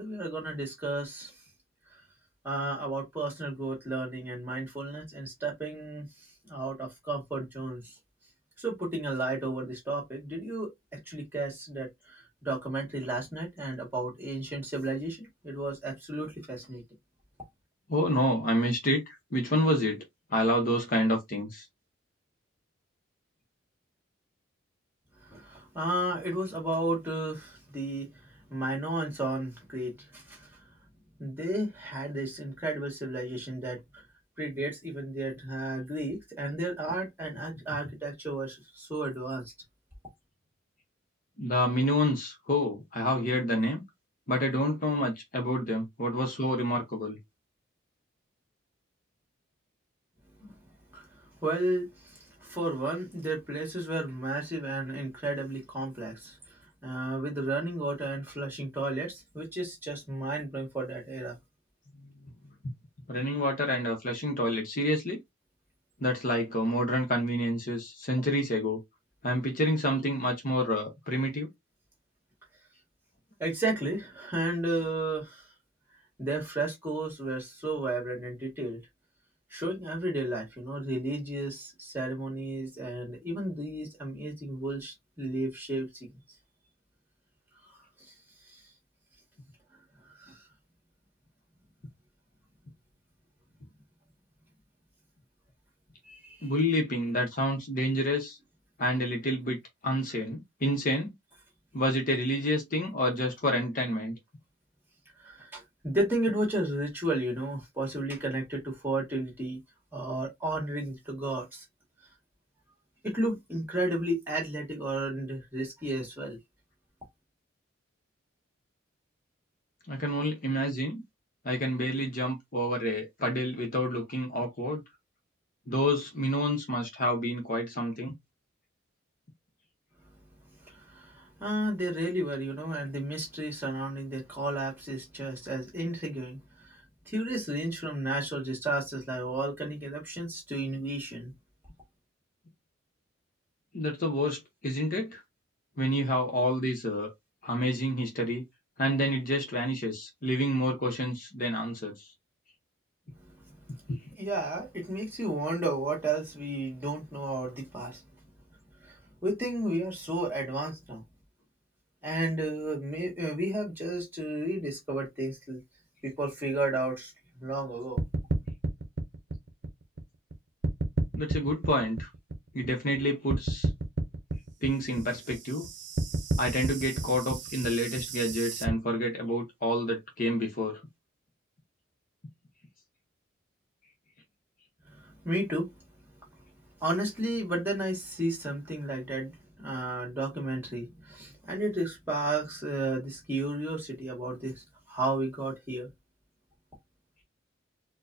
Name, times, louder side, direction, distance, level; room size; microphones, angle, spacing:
voice 1, 0.0-1.3 2.4-6.1 6.5-8.0 8.6-10.7 11.0-11.9 12.4-16.8 25.3-28.1 28.5-30.5 31.2-34.0 34.4-39.5 50.4-50.6 50.9-51.1 51.4-56.4 56.8-61.4 73.4-75.5 76.2-78.8 79.5-86.1 88.5-88.6 90.2-90.4 96.0-96.5 105.2-109.6 109.9-111.6 113.0-116.4 130.7-136.8 137.0-141.3 153.3-153.4 154.2-158.0 158.8-161.0 162.0-165.6 166.0-168.0 184.9-185.7 186.8-195.9, right 1 dB, 10° right, 1.7 m, -33 dB
voice 2, 17.9-20.0 20.3-21.6 41.4-43.8 44.3-47.2 62.0-62.1 63.1-65.2 66.0-68.8 69.2-71.5 96.4-98.4 98.8-101.1 101.7-104.2 119.9-121.0 121.4-124.8 125.7-128.1 143.7-145.2 145.8-147.1 147.4-148.4 148.8-151.9 153.9-154.0 171.1-172.1 172.5-173.7 174.6-175.7 176.4-180.8, equal, 45° left, 0.9 m, -28 dB
sound 1, 168.0-170.3 170.6-173.0 173.3-178.7, right 2 dB, 65° right, 0.7 m, -31 dB
4.5 x 2.2 x 2.6 m
head